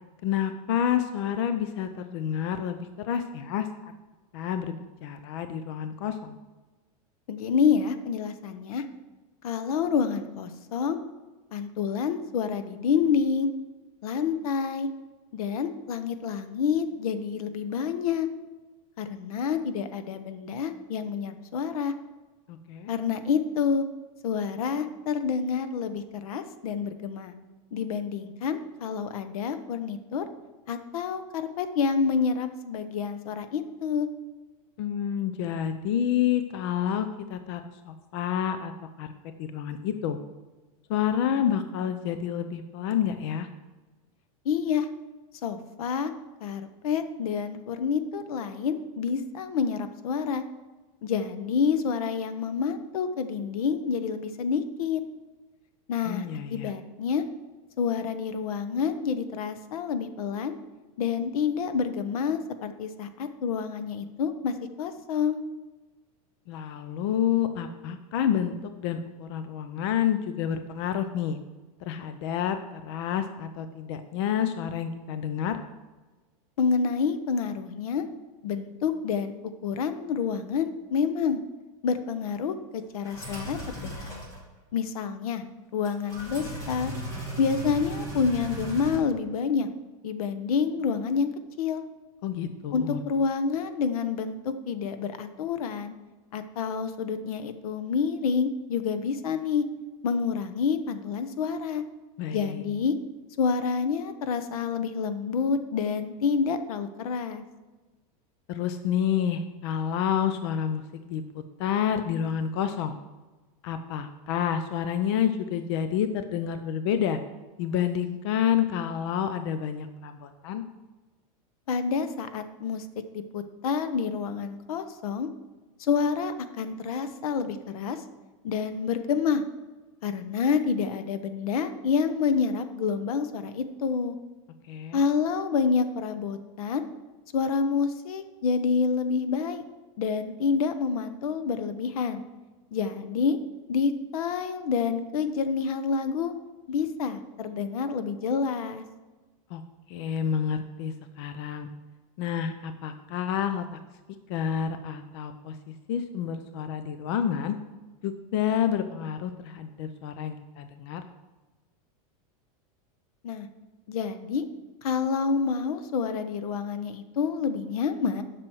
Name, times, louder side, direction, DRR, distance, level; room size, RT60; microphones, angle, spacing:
voice 1, 0.2-3.7 4.3-4.7 5.0-6.3 22.5-22.9 34.8-38.7 39.0-39.1 39.4-40.2 40.9-43.5 56.0-56.7 66.5-71.4 71.9-75.6 92.2-93.0 102.2-102.7 108.5-111.2 111.6-112.9 113.6-117.2 117.6-120.6 134.7-135.0 149.5-149.6 149.9-151.7 152.2-153.8 154.3-157.6 158.0-161.0, left 9 dB, 45° left, 9 dB, 0.6 m, -29 dB
voice 2, 7.3-8.8 9.4-11.0 11.5-13.5 14.0-14.9 15.3-18.3 19.0-21.9 22.9-23.8 24.2-27.3 27.7-30.2 30.7-34.1 44.4-44.9 45.4-46.1 46.4-50.4 51.0-55.0 55.9-57.2 57.8-60.6 61.0-65.4 76.6-78.0 78.4-79.3 79.6-81.4 81.8-83.6 83.8-84.1 84.7-85.4 85.7-86.9 87.4-89.7 90.0-91.3 91.6-91.8 92.7-95.9 96.3-99.7 100.0-101.8 102.3-102.9 103.4-107.4 121.7-122.8 123.1-125.3 125.8-128.0 128.4-129.4 130.0-134.2 134.9-136.8 137.3-139.6 140.0-142.2 142.7-143.4 143.7-146.3 146.7-148.8 163.2-163.5 163.9-164.4 164.8-168.2, left 6 dB, 80° left, 10 dB, 1.0 m, -28 dB
sound 1, 83.0-84.4 85.8-89.0, equal, 15° left, 2.0 m, -37 dB
7.6 x 6.1 x 7.8 m, 1.2 s
supercardioid pair, 170°, 18 cm